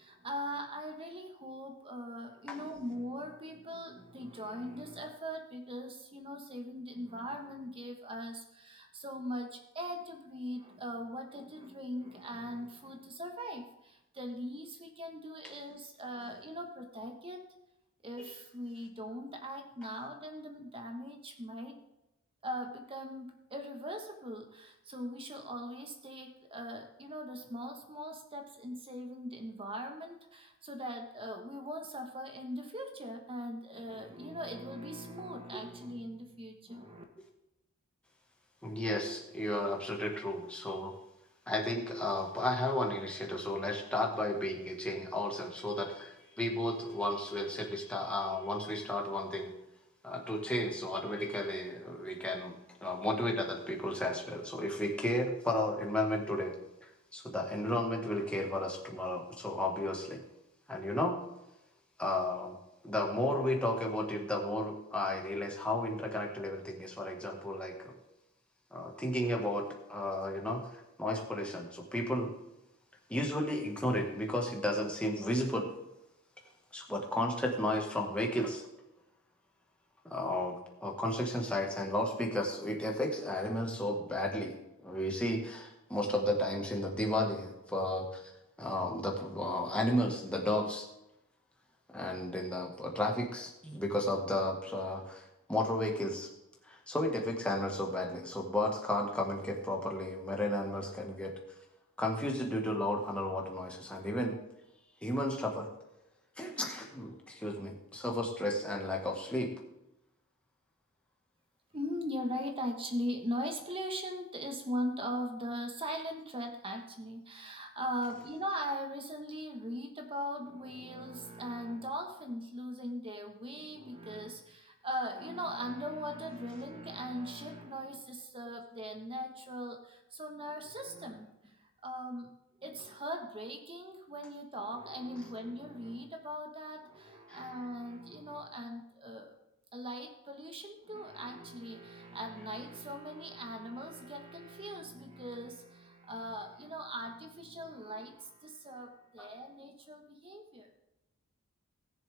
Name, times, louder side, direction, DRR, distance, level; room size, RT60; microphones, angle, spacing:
voice 1, 0.0-17.4 18.0-21.8 22.4-37.0 111.7-131.3 131.8-132.3 132.6-139.3 139.7-150.7, equal, 25° right, 5 dB, 1.3 m, -40 dB
voice 2, 38.6-40.9 41.5-49.5 50.0-56.6 57.1-60.2 60.7-61.2 62.0-62.6 62.8-67.9 68.7-70.6 71.0-72.3 73.1-75.7 76.7-78.7 80.0-84.5 84.8-88.2 88.6-90.9 91.9-95.2 95.5-96.3 96.6-101.3 102.0-104.4 105.0-105.7 106.4-109.5 137.3-137.4 149.2-149.3, left 1 dB, 5° left, -1 dB, 1.6 m, -33 dB
19.5 x 7.1 x 3.5 m, 0.90 s
head